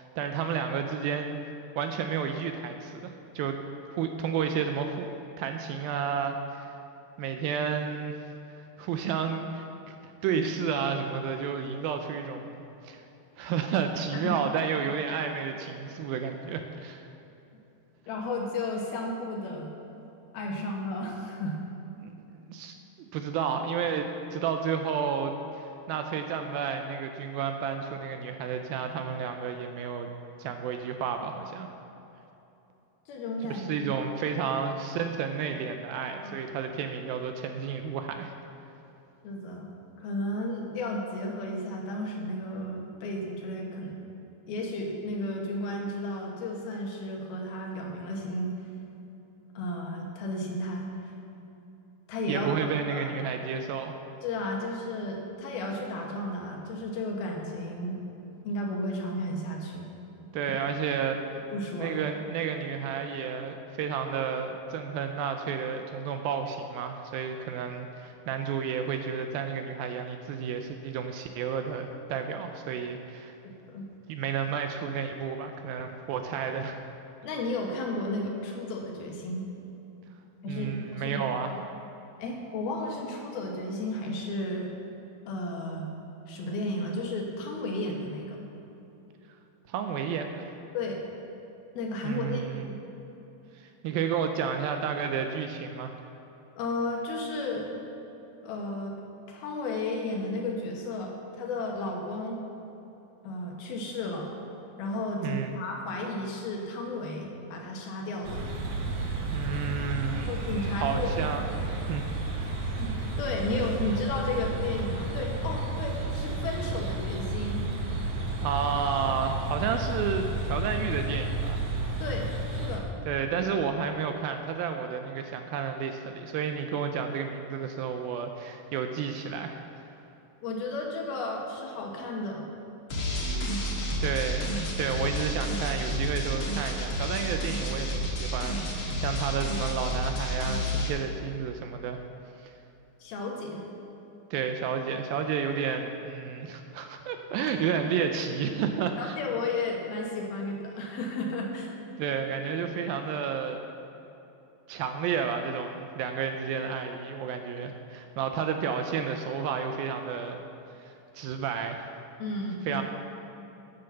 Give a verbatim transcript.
但是他们两个之间完全没有一句台词，就互通过一些什么互弹琴啊，每天互相对视啊什么的，就营造出一种呵呵奇妙但又有点暧昧的情愫的感觉。然后就相互的爱上了。不知道，因为直到最后纳粹战败，那个军官搬出那个女孩的家，他们两个也没有讲过一句话吧，好像。这种感觉就是一种非常深沉内敛的爱，所以它的片名叫做《沉静如海》。是的，可能要结合一下当时那个背景之类，可能也许那个军官知道，就算是和他表明了心，呃，他的心态，他也要也不会被那个女孩接受。对啊，就是他也要去打仗的啊，就是这个感情应该不会长远下去。对，而且不说那个那个女孩也非常的憎恨纳粹的种种暴行嘛，所以可能男主也会觉得在那个女孩眼里自己也是一种邪恶的代表，所以没能迈出那一步吧，可能我猜的。那你有看过那个《出走的决心》？还是嗯，没有啊。哎，我忘了是《出走的决心》还是呃什么电影了，就是汤唯演的那个。汤唯演的。对，那个韩国电影。嗯，你可以跟我讲一下大概的剧情吗？呃，就是呃汤唯演的那个角色，她的老公呃去世了，然后警嗯察怀疑是汤唯把他杀掉了，嗯，然后警察就好像，嗯，对你有你知道这个电影吗？对，哦对，是分手的决心。啊，好像是朴赞郁的电影吧？对，是的。对，但是我还没有看，它在我的那个想看的 list 里，所以你跟我讲这个名字的时候，我有记起来。我觉得这个是好看的。对，对，我一直想看，有机会的时候看一下。朴赞郁的电影我也很喜欢，像他的什么《老男孩》啊，《亲切的妻子》什么的。小姐。对，小姐，小姐有点，嗯，有点猎奇。小姐我也蛮喜欢的。对，感觉就非常的强烈吧，这种两个人之间的爱意，我感觉。然后他的表现的手法又非常的直白，嗯非常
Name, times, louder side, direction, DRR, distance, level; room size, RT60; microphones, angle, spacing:
voice 1, 0.0-1.4 1.8-3.6 3.9-5.1 5.4-6.7 7.2-8.2 8.5-13.0 13.4-17.1 22.0-22.1 22.5-30.1 30.4-31.7 33.5-38.3 52.3-54.0 60.3-61.2 61.8-73.3 74.1-76.8 80.4-81.5 89.7-90.5 92.0-92.7 93.6-95.9 105.2-105.6 109.3-110.3 110.8-111.4 111.9-112.0 112.3-112.6 118.4-121.6 123.1-129.9 134.0-142.0 142.4-142.5 144.3-149.2 152.0-153.6 154.7-160.4 160.8-161.9 162.7-162.8, right 7 dB, 80° right, 6 dB, 2.2 m, -31 dB
voice 2, 18.1-19.8 20.3-21.6 33.1-33.9 36.2-36.4 39.2-39.7 40.0-44.0 44.5-48.6 49.6-50.9 52.1-53.1 54.2-58.0 58.4-59.9 61.5-62.0 73.4-73.9 77.2-79.5 80.4-81.2 82.2-84.7 85.3-85.9 86.3-88.4 90.7-91.0 91.8-92.8 96.5-97.7 98.4-98.9 99.3-102.4 103.2-104.3 104.8-108.4 110.3-111.1 112.8-117.6 122.0-122.9 130.4-132.5 143.0-143.6 149.0-151.7 162.2-162.8, left 2 dB, 75° left, 0 dB, 3.0 m, -33 dB
sound 1, 108.2-122.8, right 2 dB, 65° right, 1.6 m, -32 dB
Stuttering Guitar Metal, 132.9-140.9, equal, 50° left, 1.8 m, -30 dB
11.0 x 6.8 x 6.9 m, 3.0 s
omnidirectional pair, 4.5 m